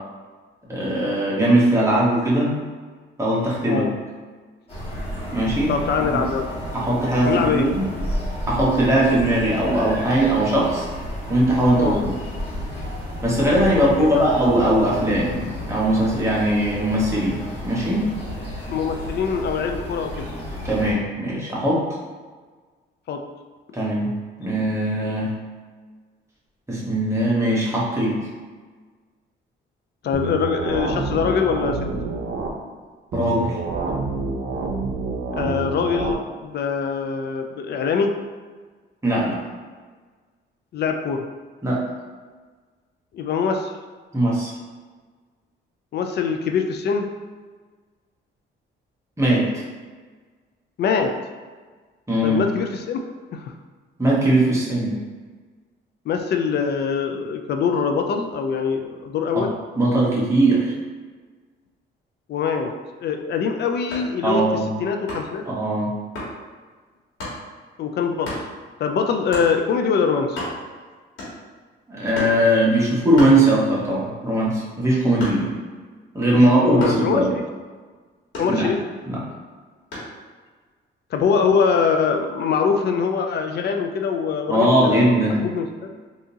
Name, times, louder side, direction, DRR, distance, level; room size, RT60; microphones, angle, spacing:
voice 1, 0.7-2.5 3.2-3.9 5.3-5.7 6.1-6.3 6.7-7.9 8.5-10.9 11.3-12.1 13.2-18.1 20.6-21.8 23.7-24.1 24.4-25.3 26.7-28.2 33.1-33.6 39.0-39.4 41.6-41.8 44.1-44.5 49.2-49.5 52.1-52.4 54.0-55.0 59.3-59.5 59.7-60.7 64.2-64.7 65.4-65.9 71.9-75.5 76.1-77.3 78.5-78.7 79.1-79.2 84.5-85.4, right 1 dB, 15° right, -6 dB, 1.2 m, -20 dB
sound 1, 4.7-20.9, left 1 dB, 30° left, 1.5 m, -32 dB
voice 2, 5.7-6.5 7.2-7.7 11.7-12.0 13.9-14.3 18.7-20.3 23.1-23.2 30.0-31.8 35.4-38.1 40.7-41.2 43.1-43.7 45.9-47.1 50.8-51.1 52.2-53.0 53.3-53.5 56.1-59.5 62.3-62.7 63.0-64.4 64.8-65.4 67.8-68.4 68.8-70.4 76.3-77.4 78.4-78.8 81.1-85.1 85.4-85.7, left 6 dB, 55° left, 5 dB, 0.4 m, -23 dB
sound 2, 30.1-32.5 33.1-36.1, right 3 dB, 65° right, 0.6 m, -27 dB
chopping wood with axe, 63.9-64.2 65.1-65.4 66.1-66.4 67.2-67.4 68.2-68.5 69.3-69.5 70.0-70.1 70.2-70.8 71.2-71.6 72.1-72.5 73.1-73.9 74.3-75.7 76.8-77.1 78.3-79.0 79.9-80.2, left 1 dB, 80° left, 1.5 m, -32 dB
3.6 x 2.7 x 2.7 m, 1.4 s
cardioid pair, 90°, 20 cm